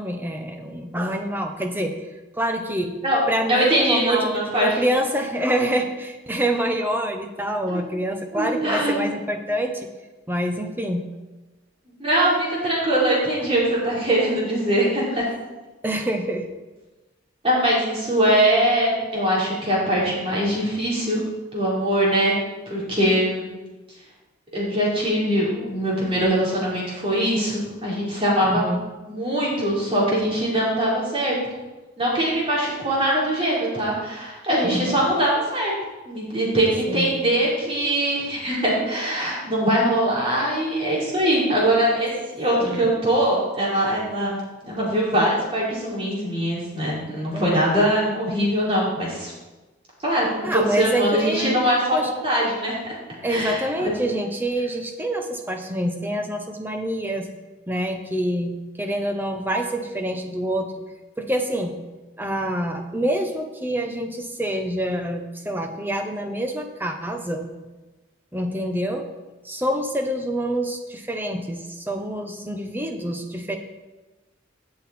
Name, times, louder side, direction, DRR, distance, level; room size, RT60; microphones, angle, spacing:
voice 1, 0.0-1.9 2.4-2.9 3.3-9.8 10.3-11.1 15.8-16.5 28.4-28.8 34.6-35.0 36.9-37.1 42.6-42.8 47.3-47.7 50.4-51.5 51.9-52.1 53.2-57.3 57.7-60.7 61.2-61.8 62.2-67.4 68.3-69.0 69.4-73.6, right 1 dB, 10° right, 4 dB, 1.0 m, -26 dB
voice 2, 3.5-4.3 4.5-4.8 7.7-7.8 8.3-9.0 12.0-15.2 17.4-21.2 21.5-22.3 22.7-23.5 24.5-28.7 29.1-31.3 32.0-35.7 36.1-42.1 42.4-44.4 44.6-49.3 50.0-52.9 53.3-53.9, right 1 dB, 30° right, -6 dB, 3.9 m, -22 dB
17.0 x 6.4 x 4.4 m, 1.1 s
head